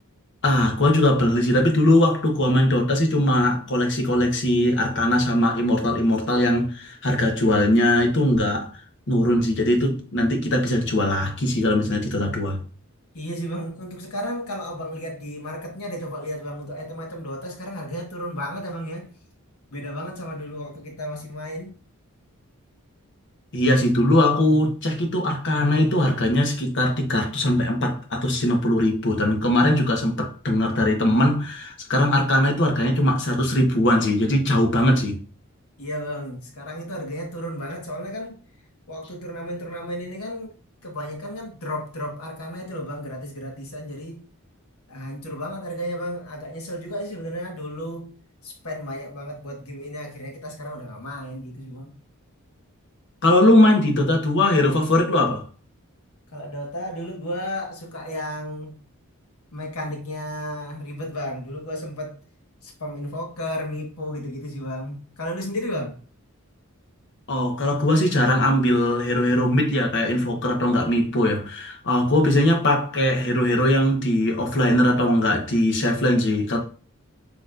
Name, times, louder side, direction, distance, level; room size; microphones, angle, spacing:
voice 1, 0.4-8.7 9.1-12.6 23.5-35.2 53.2-55.4 67.3-76.6, left 1 dB, 55° left, 1.1 m, -20 dB
voice 2, 13.1-19.1 19.7-21.7 35.8-38.4 38.9-40.5 40.8-44.2 44.9-48.1 48.4-51.9 56.3-58.8 59.5-62.2 62.6-66.0, equal, 80° left, 1.4 m, -33 dB
6.5 x 3.2 x 2.4 m
head